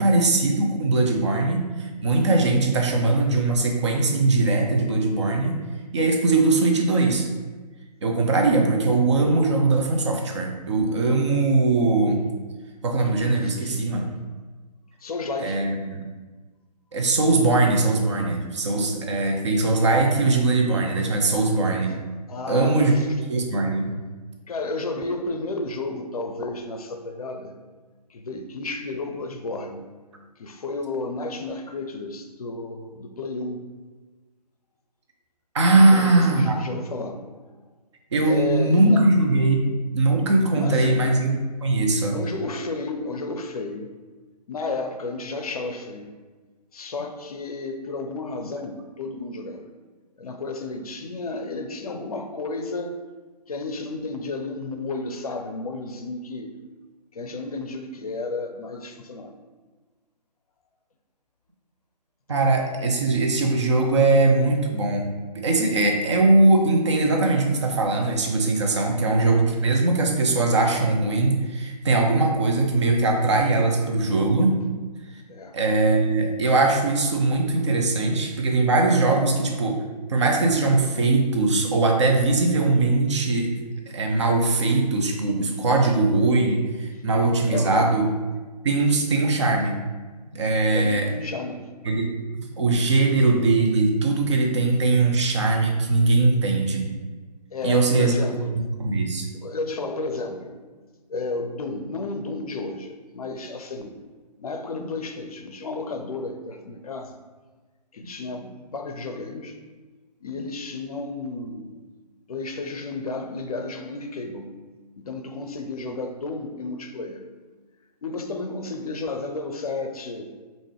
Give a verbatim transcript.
parecido com Bloodborne. Muita gente está chamando de uma sequência indireta de Bloodborne. E é exclusivo do Switch dois. Eu compraria, porque eu amo o jogo da From Software. Eu amo... Qual é o nome do gênero? Eu esqueci, mano. Souls-like. É... é Soulsborne, Soulsborne. Souls, é... Tem Souls-like e os de Bloodborne, né? Chama Soulsborne. Ah, amo o jogo de Soulsborne. Cara, eu joguei o primeiro jogo, talvez, nessa pegada, que, veio, que inspirou o Bloodborne, que foi o Nightmare Creatures, do, do Play um. Ah! Já vou falar. Eu é, nunca joguei, nunca encontrei, mas não conheço. É um jogo feio, é um jogo feio. Na época, a gente já achava feio. Só que, por alguma razão, todo mundo jogava. Era uma coisa assim, ele tinha, ele tinha alguma coisa que a gente não entendia ali, um molho, sabe? Um molhozinho que, que a gente não entendia o que era, mas funcionava. Cara, esse, esse tipo de jogo é muito bom. Esse, é, eu entendo exatamente o que você está falando, esse tipo de sensação, que é um jogo que mesmo que as pessoas acham ruim, tem alguma coisa que meio que atrai elas para o jogo. É, eu acho isso muito interessante, porque tem vários jogos que, tipo, por mais que eles sejam feitos ou até visivelmente é, mal feitos, tipo, código ruim, mal otimizado, tem um, tem um charme. É, ele, o gênero dele, tudo que ele tem, tem um charme que ninguém entende. É, e eu sei no começo. Eu te falar, por exemplo, é, o Doom, não o Doom de hoje, mas assim, na época do PlayStation, tinha uma locadora aqui perto da minha casa que tinha vários videogames e eles tinham PlayStation ligados, ligados com link cable. Então tu conseguia jogar Doom em multiplayer. E você também conseguia jogar zero zero sete,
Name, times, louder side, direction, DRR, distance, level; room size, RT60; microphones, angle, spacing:
voice 1, 0.0-5.6 5.9-7.3 8.0-12.2 12.8-14.2 15.4-16.0 16.9-22.0 22.5-22.9 23.3-23.9 35.5-36.5 38.1-39.6 39.9-41.3 41.6-42.2 62.3-65.1 65.3-74.6 75.5-79.8 80.1-83.5 83.8-88.1 88.6-89.8 90.3-91.1 91.8-96.9 97.6-98.2 98.8-99.3, right 2 dB, 45° right, 2 dB, 0.5 m, -21 dB
voice 2, 13.4-13.8 15.0-15.6 22.3-23.1 24.5-27.6 28.1-29.8 30.4-33.6 35.9-37.2 38.2-39.0 40.5-41.2 42.1-43.9 44.5-46.1 46.7-49.7 50.2-52.9 53.5-56.5 57.1-59.3 75.3-75.6 79.3-79.5 87.5-87.9 90.7-91.7 97.5-98.6 99.4-100.5 101.1-103.9 104.4-107.1 107.9-109.6 110.2-111.8 112.3-114.5 115.0-117.2 118.0-120.3, left 3 dB, 60° left, 5 dB, 0.5 m, -32 dB
3.5 x 2.5 x 3.3 m, 1.3 s
figure-of-eight pair, 140°, 21 cm